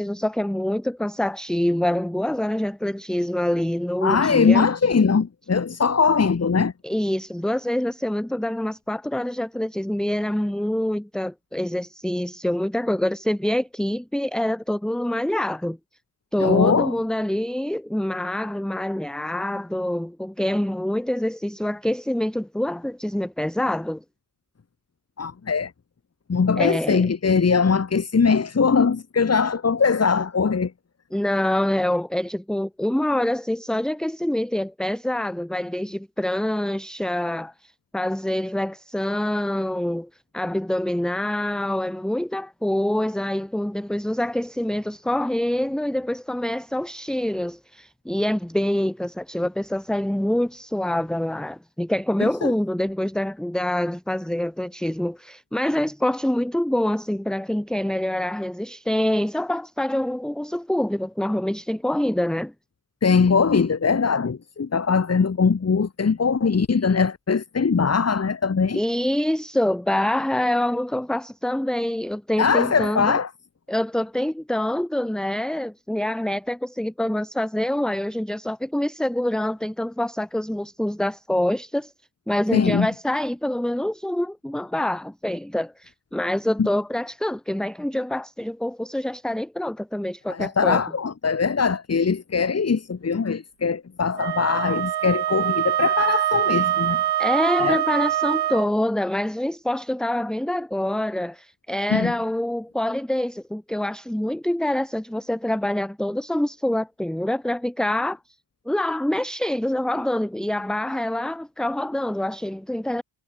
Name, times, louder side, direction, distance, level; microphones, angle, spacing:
voice 1, 0.0-4.7 6.8-15.8 16.3-24.0 26.6-27.0 31.1-62.5 68.7-73.1 73.7-81.9 82.3-90.8 97.2-108.2 108.6-113.0, left 1 dB, ahead, 1.4 m, -25 dB
voice 2, 4.0-6.7 16.4-17.0 25.2-25.7 26.3-30.7 52.2-52.5 63.0-68.8 72.4-73.3 82.5-82.9 86.6-86.7 90.3-97.0 97.6-97.8 101.9-102.1, left 5 dB, 35° left, 3.4 m, -21 dB
Wind instrument woodwind instrument, 94.2-98.7, right 12 dB, 70° right, 1.8 m, -24 dB
supercardioid pair, 65°, 42 cm